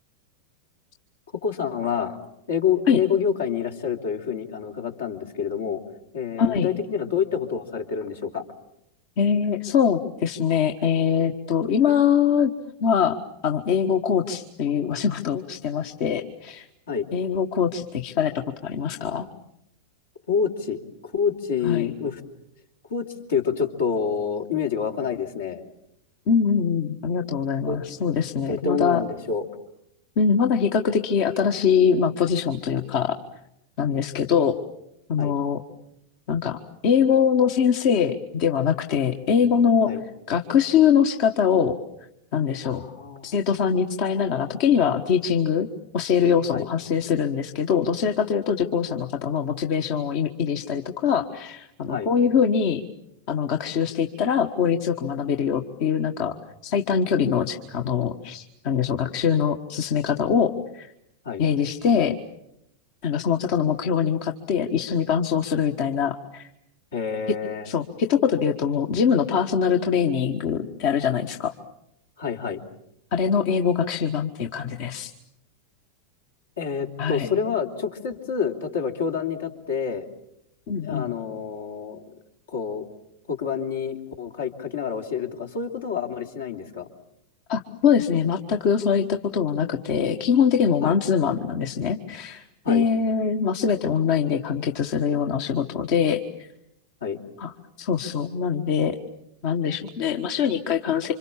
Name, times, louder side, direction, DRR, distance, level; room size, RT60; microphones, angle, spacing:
voice 1, 1.4-2.2 2.5-5.8 6.1-8.4 16.9-17.1 20.3-22.2 22.9-25.6 27.7-27.8 28.5-29.4 35.2-35.4 39.9-40.0 42.6-43.3 46.5-46.7 51.9-52.1 61.2-61.4 66.9-67.7 72.2-72.6 76.6-80.0 80.8-82.0 82.5-82.9 83.3-86.9 90.8-91.0 92.6-92.8 97.0-97.2, left 6 dB, 65° left, 3 dB, 3.1 m, -27 dB
voice 2, 6.4-6.7 9.2-12.5 12.8-13.2 13.4-16.7 17.1-19.3 21.6-21.9 26.3-29.0 30.2-33.2 33.8-34.6 35.1-35.6 36.3-39.9 40.3-41.8 42.3-42.8 43.2-45.7 45.9-52.8 53.3-56.4 56.6-60.9 61.4-62.1 63.0-66.5 67.3-67.4 67.6-71.5 73.1-75.1 77.0-77.3 80.7-81.1 87.5-96.5 97.4-97.5 97.8-99.0 99.4-101.1, left 7 dB, 45° left, 5 dB, 1.5 m, -23 dB
28.5 x 26.5 x 7.4 m, 0.80 s
figure-of-eight pair, 90°, 0 cm